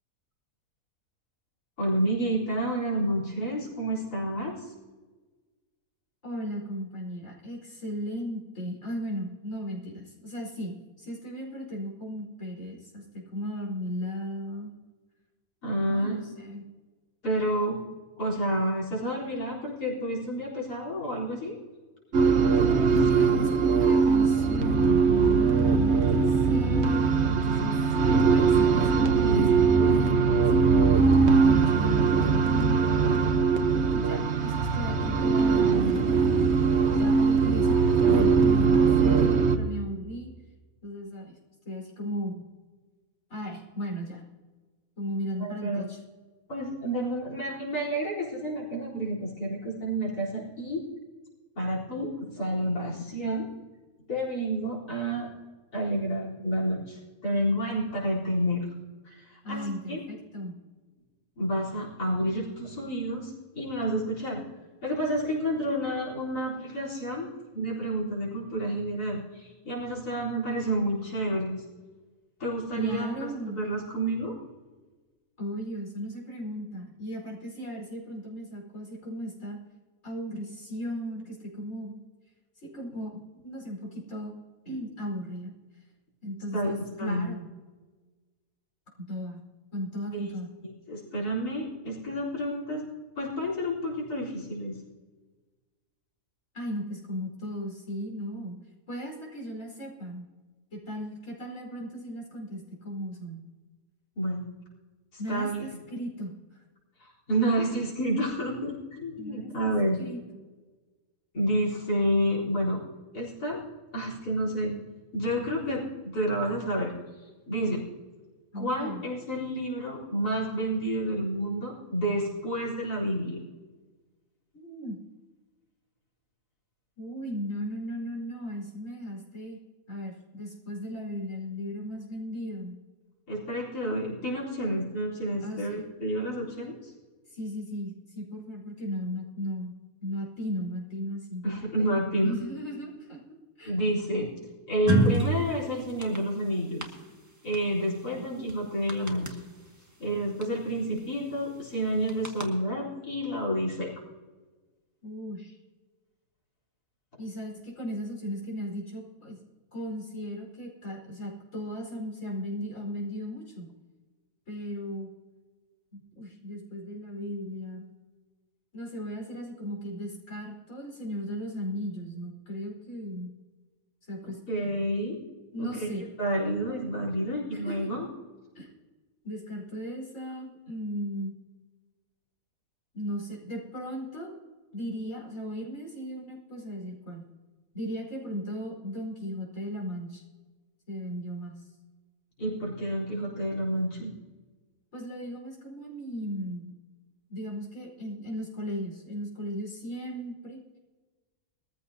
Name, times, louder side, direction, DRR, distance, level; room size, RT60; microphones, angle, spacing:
voice 1, 1.8-4.7 15.6-16.2 17.2-17.8 18.2-21.6 45.4-45.9 46.5-50.8 51.6-53.5 54.1-55.3 55.7-58.7 59.1-60.0 61.4-64.4 64.8-71.6 72.4-74.3 86.5-86.7 87.0-87.3 90.1-90.3 90.9-92.8 93.2-94.8 104.2-104.4 105.3-105.7 107.0-110.0 111.3-112.8 113.1-113.7 113.9-114.7 115.1-116.9 117.5-117.8 118.6-123.4 133.3-136.9 141.4-142.3 143.7-144.3 144.7-146.8 147.4-149.4 150.0-153.9 174.5-175.2 175.6-178.1 192.4-194.1, right 1 dB, 90° left, -3 dB, 4.6 m, -29 dB
voice 2, 6.2-14.8 15.8-16.6 22.5-27.8 28.1-30.0 30.5-33.1 33.9-36.1 36.9-40.3 40.8-41.3 41.7-42.5 43.3-44.2 45.0-46.0 59.4-60.6 72.7-73.6 75.4-79.6 80.0-82.0 82.6-84.4 84.7-85.5 86.2-87.5 89.0-89.4 89.7-90.5 96.5-98.6 98.9-100.3 100.7-103.4 105.2-106.3 109.2-109.7 110.0-110.2 118.5-119.0 124.5-125.0 127.0-129.6 129.9-132.7 135.4-135.8 137.3-139.7 140.0-141.4 142.2-143.2 143.6-143.7 148.1-148.3 155.0-155.6 157.2-159.4 159.7-163.7 164.5-165.1 165.9-167.9 168.7-173.3 174.1-174.9 175.5-176.1 177.5-177.8 178.6-178.7 179.2-181.3 182.9-184.3 184.7-187.3 187.7-190.2 190.9-191.6 194.9-196.7 197.3-200.6, equal, 55° left, -1 dB, 5.2 m, -36 dB
sound 1, 22.1-39.6, right 5 dB, 50° right, 1.2 m, -21 dB
sound 2, 144.9-145.3 145.9-146.2 146.8-146.9 147.5-147.6 147.9-148.0 148.5-148.6 148.9-149.3 150.4-150.5 150.8-151.0 152.1-152.5, right 1 dB, 10° right, 1.3 m, -24 dB
21.5 x 14.5 x 2.8 m, 1.3 s
omnidirectional pair, 1.6 m